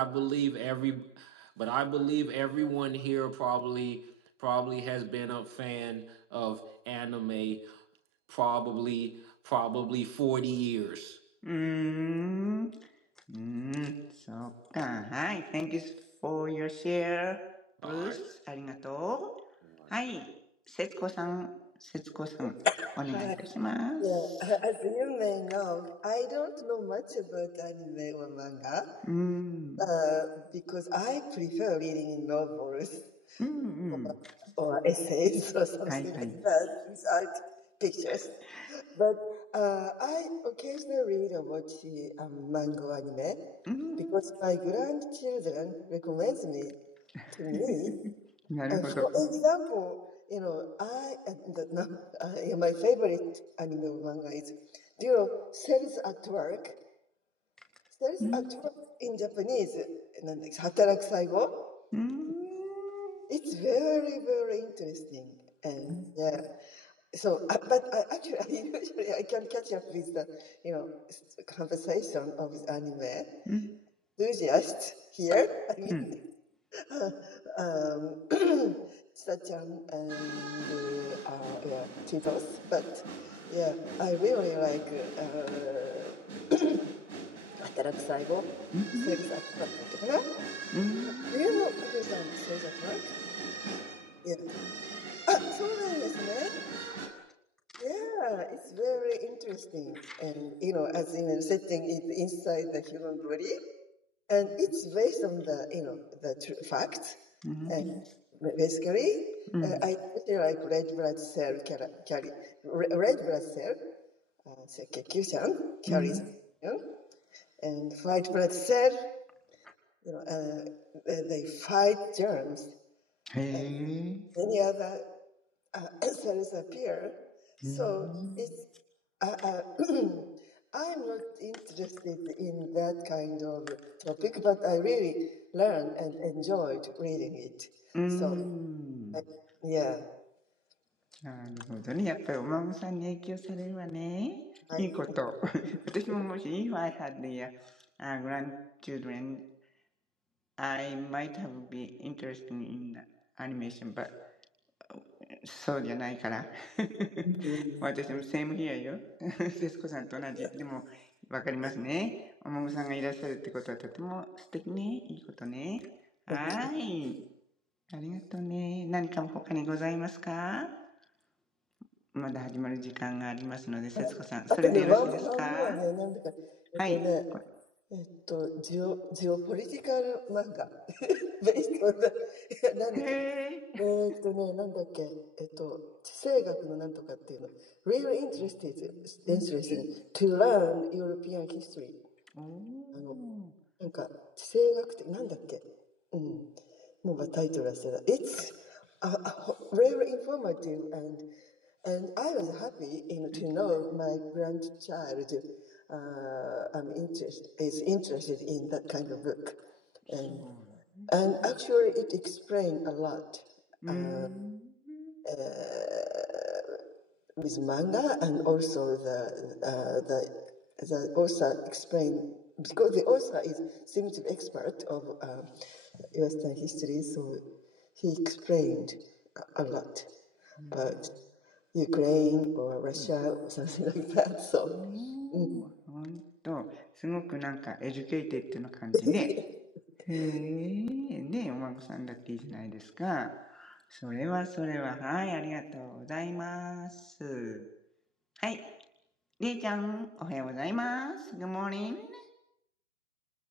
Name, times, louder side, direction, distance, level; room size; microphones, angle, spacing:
voice 1, 0.0-4.0 4.4-6.6 6.9-7.8 8.3-11.2 17.8-18.1 19.8-19.9, right 11 dB, 20° right, 1.6 m, -32 dB
voice 2, 11.4-12.8 13.3-15.9 16.2-17.4 17.8-19.3 19.9-20.3 20.7-21.5 21.8-22.6 23.0-24.1 29.0-29.8 33.4-34.3 35.9-36.4 38.0-38.7 43.6-44.3 47.1-48.1 48.5-49.0 58.2-58.6 61.9-63.2 65.9-66.1 73.5-73.7 75.9-76.1 88.7-89.2 90.7-91.6 97.7-97.8 99.9-100.2 107.4-108.0 109.5-109.8 115.9-116.3 123.3-124.3 127.6-128.4 131.5-131.6 137.9-139.2 141.2-144.4 144.8-147.6 148.0-148.5 148.8-149.4 150.6-153.0 153.4-154.1 154.9-155.0 155.4-165.9 166.3-167.2 167.9-170.7 172.1-175.8 176.8-177.0 182.9-183.8 189.3-189.5 192.3-193.5 203.3-203.5 210.1-211.1 213.8-215.1 230.6-230.9 232.9-233.1 234.7-239.3 240.1-247.7 248.4-248.7 249.4-252.2, left 1 dB, ahead, 2.0 m, -36 dB
voice 3, 22.4-23.3 24.0-28.9 29.8-33.0 33.3-33.4 34.6-36.2 36.4-37.3 37.8-38.2 38.7-43.4 44.1-46.7 47.4-47.9 48.7-50.0 50.3-53.2 53.6-54.5 55.0-56.7 58.0-58.6 59.0-59.9 60.1-61.5 63.3-65.3 65.6-71.2 71.5-73.3 74.2-75.9 76.7-78.8 79.2-82.9 83.2-86.1 86.5-86.9 87.6-88.4 89.1-89.3 89.6-90.2 91.3-93.0 94.2-94.4 95.3-96.5 97.8-103.6 104.3-107.1 107.7-107.8 108.4-109.2 109.6-110.0 110.3-113.8 114.5-116.2 116.6-116.8 117.3-119.0 120.0-120.6 121.1-122.6 123.5-123.6 124.4-125.0 125.7-127.1 127.8-128.1 128.4-128.6 129.2-130.3 130.7-135.2 135.5-137.7 138.2-138.3 139.6-140.0 144.7-144.8 157.2-157.9 160.4-160.5 166.3-166.4 174.0-174.1 174.5-176.2 176.7-177.2 177.9-182.1 182.6-183.0 183.8-185.1 185.4-185.8 186.0-187.5 187.9-191.9 192.9-193.1 193.8-194.1 194.4-195.6 196.1-196.4 197.0-201.2 201.8-205.4 205.9-209.4 210.1-210.4 211.1-213.4 213.9-214.3 215.2-216.8 217.4-220.3 220.8-222.2 222.6-223.6 223.9-227.4 228.0-229.0 229.4-230.1 230.4-231.0 231.7-235.0 235.3-235.5 239.0-239.2 240.1-240.3, left 5 dB, 80° left, 6.0 m, -31 dB
sound 1, 80.1-97.1, right 3 dB, 85° right, 7.0 m, -42 dB
29.0 x 27.5 x 7.1 m
hypercardioid pair, 160°, 36 cm